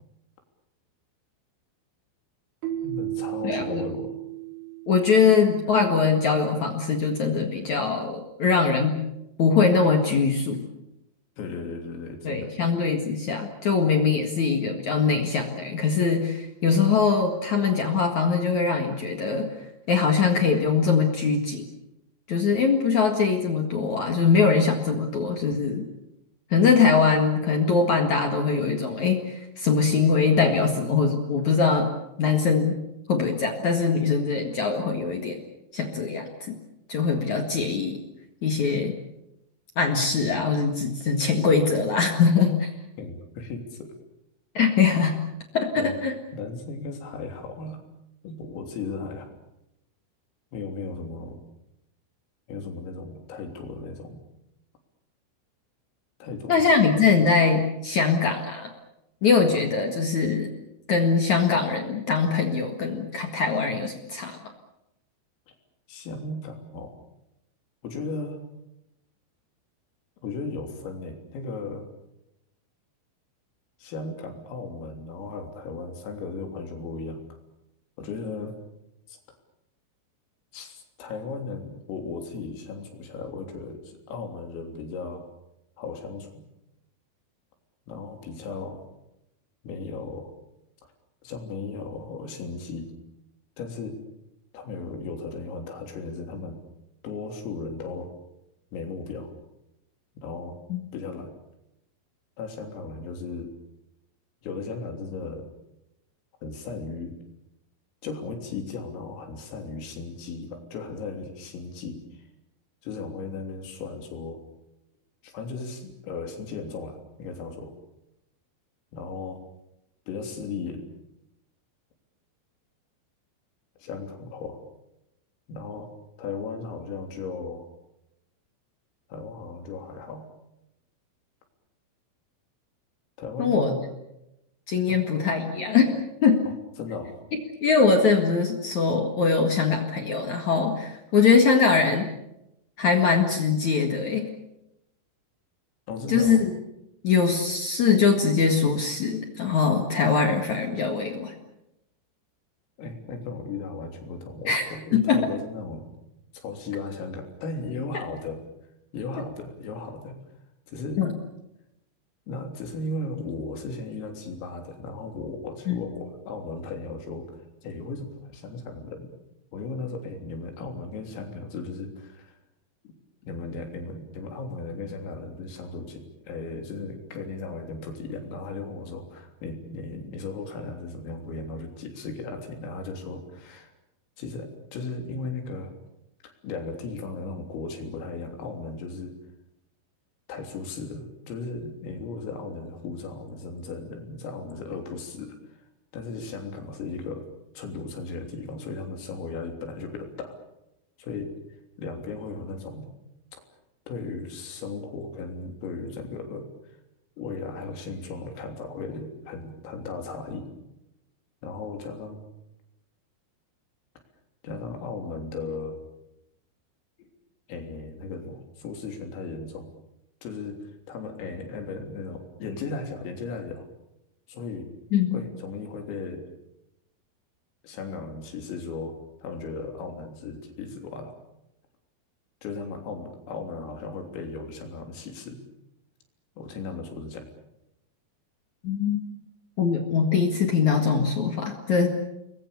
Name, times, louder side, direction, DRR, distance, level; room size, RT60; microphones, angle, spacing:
Keyboard (musical), 2.6-5.5, right 16 dB, 65° right, 6.5 m, -34 dB
voice 1, 2.8-4.1 11.4-12.5 43.0-43.9 45.8-46.0 46.3-47.8 48.2-49.3 50.5-51.4 52.5-54.2 56.2-56.8 65.9-66.9 67.8-68.4 70.2-71.9 73.8-77.2 78.0-78.5 79.1-79.2 80.5-85.3 85.8-86.4 87.9-88.8 89.6-90.3 91.2-92.9 93.6-94.0 94.5-96.6 97.0-98.1 98.7-99.3 100.2-100.6 100.9-101.3 102.4-103.5 104.4-105.5 106.4-107.2 108.0-112.2 112.8-114.4 115.2-117.7 118.9-119.4 120.1-120.9 123.8-124.6 125.5-125.9 126.2-127.7 129.1-130.3 133.2-133.9 134.9-135.0 136.5-137.2 145.9-146.4 152.8-155.9 156.3-158.4 158.9-160.1 160.7-161.1 162.3-169.2 169.5-172.4 173.2-183.7 184.2-185.7 186.2-189.2 190.3-195.4 195.9-197.3 197.6-200.4 201.0-201.4 201.8-202.9 203.3-203.4 203.9-206.5 207.2-210.5 211.4-212.2 214.4-215.8 217.5-219.7 220.2-223.7 224.3-224.7 225.1-226.3 227.6-231.1 232.4-235.4 236.4-237.3, left 4 dB, 85° left, 4 dB, 6.0 m, -36 dB
voice 2, 3.4-3.9 4.9-9.0 9.4-10.6 12.2-19.5 19.9-21.7 22.3-25.9 26.5-31.9 32.2-32.8 33.1-35.4 35.7-36.5 36.9-38.0 38.4-38.9 39.8-42.7 44.5-45.2 45.5-46.1 56.5-58.7 59.2-60.5 60.9-64.4 100.7-100.8 133.4-133.7 134.7-136.4 137.6-142.1 142.8-144.3 146.1-146.5 147.0-151.4 154.5-154.7 154.9-155.2 161.0-161.1 165.7-165.8 224.9-225.2 238.6-239.1 239.6-241.9, left 5 dB, 55° left, 4 dB, 2.2 m, -22 dB
30.0 x 21.5 x 7.0 m, 0.88 s
omnidirectional pair, 5.9 m